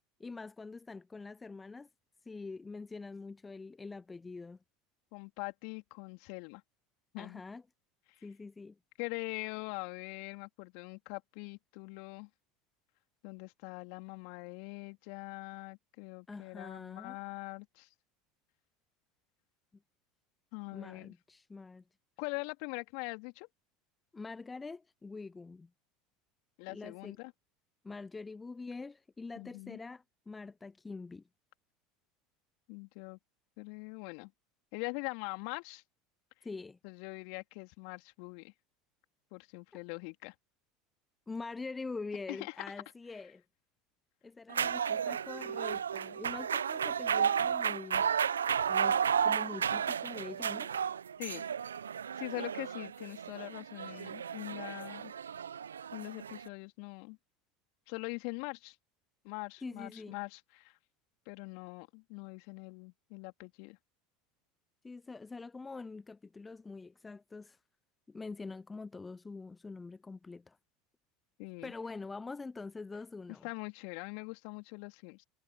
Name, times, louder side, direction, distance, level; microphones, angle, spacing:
voice 1, 0.2-1.9 2.3-4.6 7.2-7.6 8.2-8.8 16.3-17.2 20.7-21.8 24.1-25.7 26.7-27.2 27.8-31.2 36.4-36.8 41.3-43.4 44.2-48.0 48.7-50.7 59.6-60.2 64.8-67.6 68.1-70.6 71.6-73.5, left 4 dB, 15° left, 0.6 m, -45 dB
voice 2, 5.1-6.6 7.1-7.4 9.0-12.3 13.2-17.9 20.5-21.1 22.2-23.5 26.6-27.3 29.3-29.8 32.7-33.2 33.6-34.3 34.7-35.8 36.8-38.5 39.3-40.3 42.3-42.6 51.2-51.4 52.1-55.1 55.9-57.2 57.9-58.8 59.2-60.8 61.3-63.8 71.4-71.7 73.4-75.2, left 36 dB, 60° left, 3.2 m, -43 dB
sound 1, 44.5-56.5, right 7 dB, 80° right, 0.7 m, -33 dB
figure-of-eight pair, 75°, 0 cm